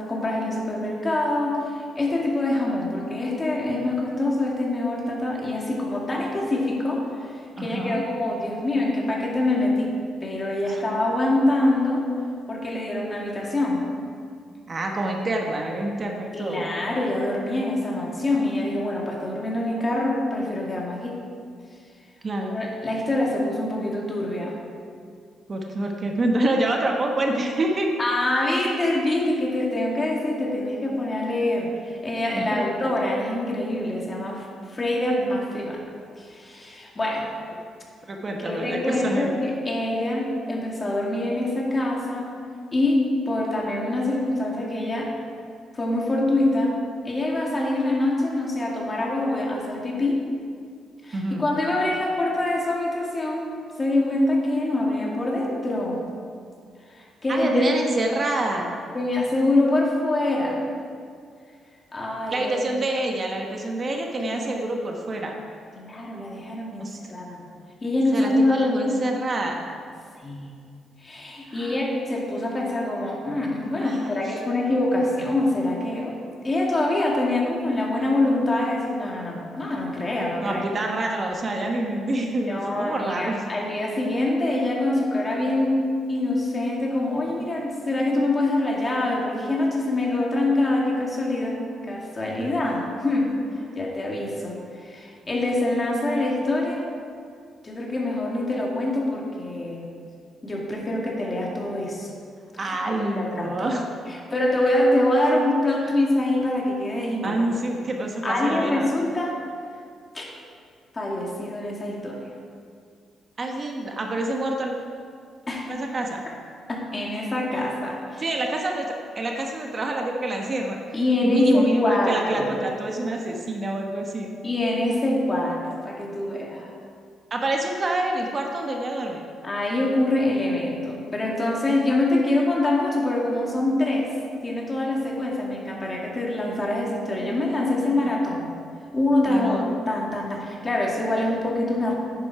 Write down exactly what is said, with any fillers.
compras en el supermercado, este tipo de jamón, porque este es más costoso, este es mejor, tata, y así como tan específico, que Ajá. ella quedó como, Dios mío, ¿en qué paquete me metí? Pero ella estaba aguantando porque le dieron una habitación. Ah, como interna, era interna y todo. Claro, ella dormía en esa mansión y ella dijo, bueno, para estar durmiendo en mi carro, prefiero quedarme aquí. Claro. La historia se puso un poquito turbia. ¿Por qué? ¿Por qué? Cuéntanos, ya me atrapó, cuente. Ah, viste, viste, que te tengo que decir, te tienes que poner a leer. Eh, la autora es increíble, se llama Freida McFadden. Bueno, pero cuéntame, ¿qué que ella empezó a dormir en esa casa y por también una circunstancia que ella fue muy fortuita, ella iba a salir en la noche, no sé, a tomar agua o a hacer pipí. Uh-huh. Y cuando iba a abrir la puerta de su habitación, se dio cuenta que no abría por dentro. Que ah, la tenían encerrada. Tenía seguro por fuera. Ay, la habitación de ella, la habitación de ella tenía seguro por fuera. Claro, la dejaron encerrada. Y ella no se la dejó encerrada. Sí. Y ella se puso a pensar como, mmm, bueno, ¿será que es una equivocación? ¿Será que...? Ella todavía tenía como la buena voluntad de decir, no, no, no, no, no creo. No, aquí tan raro, o sea, ya ni... No, no al día siguiente ella con su cara bien inocente, como, oye, mira, ¿será que tú me puedes dar la llave? Porque anoche se me quedó trancada, qué casualidad. Casualidad, ya te aviso. El desenlace de la historia, yo creo que mejor ni te lo cuento porque yo prefiero que te leas todo eso. Ay, no. Pero te voy a, te voy a dar un plot twist ahí para que quede. Ah, sí, que no se pase. Alguien resulta fallecido en esa historia. Alguien aparece muerto en esa casa. En esa casa. Sí, en la casa donde, en la casa donde trabaja la tipa que la encierra. Y en mínimo, ese cuarto. Que la que la contrató es una asesina o algo así. Y en ese cuarto, para que tú veas. Aparece un cadáver en el cuarto donde ella duerme. Ahí ocurre el evento. Pero entonces, yo no te quiero contar mucho, pero como son tres, tiene toda la secuencia, me encantaría que te lanzaras esa historia. Yo me lancé ese maratón. Uno tras otro, tan, tan, tan. Claro, eso igual es un poquito una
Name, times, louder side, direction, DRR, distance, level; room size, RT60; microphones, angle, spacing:
voice 1, 0.0-9.9 10.2-12.1 12.5-13.9 16.3-21.2 22.5-24.6 28.0-35.8 36.2-37.3 38.4-42.3 42.7-45.1 45.7-50.2 51.0-56.0 56.9-57.6 58.9-60.6 61.9-62.6 64.2-64.4 65.7-67.4 67.8-68.9 70.2-70.4 71.0-76.2 76.4-80.7 82.4-93.3 93.7-96.8 97.6-99.9 100.4-102.1 102.5-102.8 103.0-103.5 104.3-107.4 108.2-109.4 110.1-110.3 110.9-112.2 115.5-115.7 116.7-118.2 120.9-122.5 124.4-126.7 129.4-134.1 134.4-138.5 138.9-141.9, left 1 dB, 25° left, -2 dB, 2.3 m, -25 dB
voice 2, 7.6-8.0 10.7-10.8 14.7-16.7 22.2-22.6 25.5-27.9 32.3-32.9 38.1-39.3 51.1-51.5 57.3-58.8 62.3-65.3 66.8-67.0 68.1-69.7 71.5-71.8 73.8-74.3 80.4-83.4 92.4-92.5 102.6-103.8 105.8-105.9 107.2-108.9 113.4-114.7 115.7-116.2 118.2-118.9 119.1-120.8 121.2-124.4 127.3-129.2 137.9-138.1 139.3-139.6, right 1 dB, 35° right, 1 dB, 1.2 m, -27 dB
10.5 x 9.9 x 4.8 m, 2.3 s
cardioid pair, 110°, 0 cm